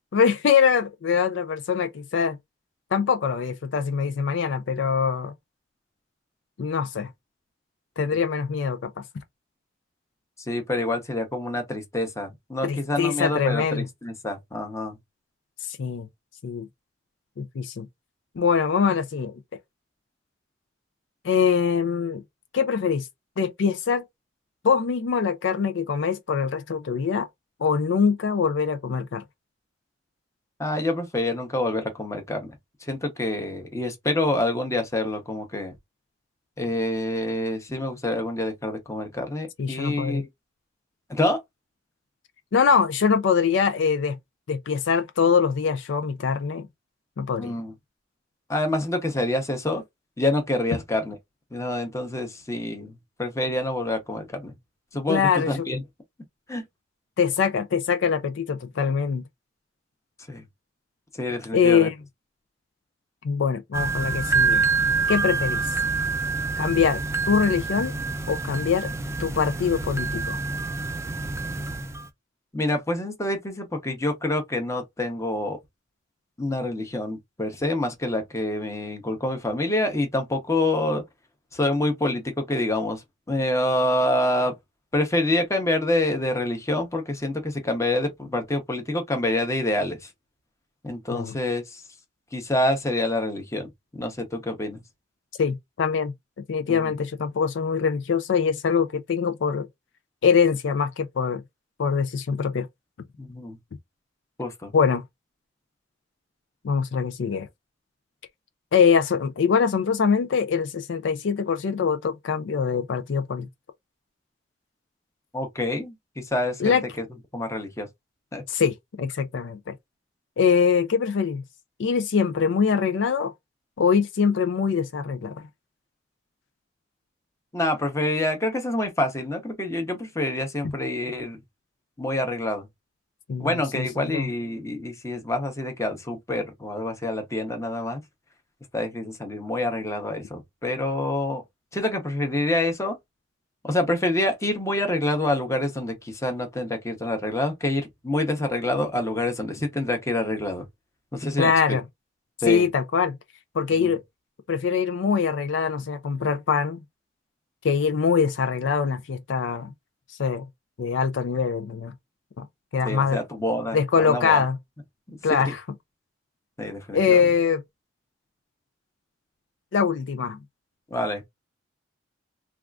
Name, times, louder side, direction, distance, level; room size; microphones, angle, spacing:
voice 1, 0.1-2.4 2.9-5.3 6.6-7.1 8.0-8.9 12.6-13.9 15.7-16.1 16.4-16.7 17.4-17.9 18.4-19.3 21.2-22.2 22.5-23.1 23.4-24.0 24.6-27.3 27.6-29.2 39.6-40.2 42.5-44.2 44.5-46.6 47.2-47.5 55.1-55.7 57.2-59.2 61.5-61.9 63.2-64.6 65.1-65.6 66.6-67.9 68.3-68.9 69.2-70.4 91.1-91.3 95.4-96.1 96.5-99.7 100.2-101.4 101.8-102.7 104.7-105.0 106.6-107.5 108.7-113.5 116.6-116.8 118.5-119.7 120.4-121.4 121.8-123.3 123.8-125.3 133.3-134.3 151.4-151.8 152.5-153.2 153.5-154.0 154.5-156.8 157.6-159.7 160.2-160.4 160.8-161.9 162.4-162.5 162.7-163.2 163.7-164.6 165.2-165.6 166.9-167.6 169.7-170.4, left 6 dB, 70° left, 0.4 m, -23 dB
voice 2, 10.5-15.0 30.6-32.5 32.8-35.7 36.6-40.3 41.1-41.4 47.4-47.7 48.5-49.8 50.2-51.2 51.5-54.6 54.9-55.8 56.5-56.6 60.3-60.4 61.2-61.9 72.5-75.6 76.4-81.0 81.5-83.0 83.3-84.5 84.9-90.1 90.8-91.8 92.3-94.8 96.7-96.9 103.2-103.6 104.4-104.7 115.3-117.0 117.3-117.9 118.3-118.4 127.5-131.4 132.0-132.7 133.4-138.0 138.7-141.4 141.7-143.0 143.6-150.7 151.1-151.5 152.4-152.7 153.8-153.9 162.8-164.4 165.1-165.2 165.5-165.6 166.6-167.2 170.9-171.2, left 1 dB, 15° left, 0.7 m, -27 dB
sound 1, 63.7-72.1, right 4 dB, 15° right, 0.3 m, -26 dB
3.5 x 2.4 x 2.3 m
head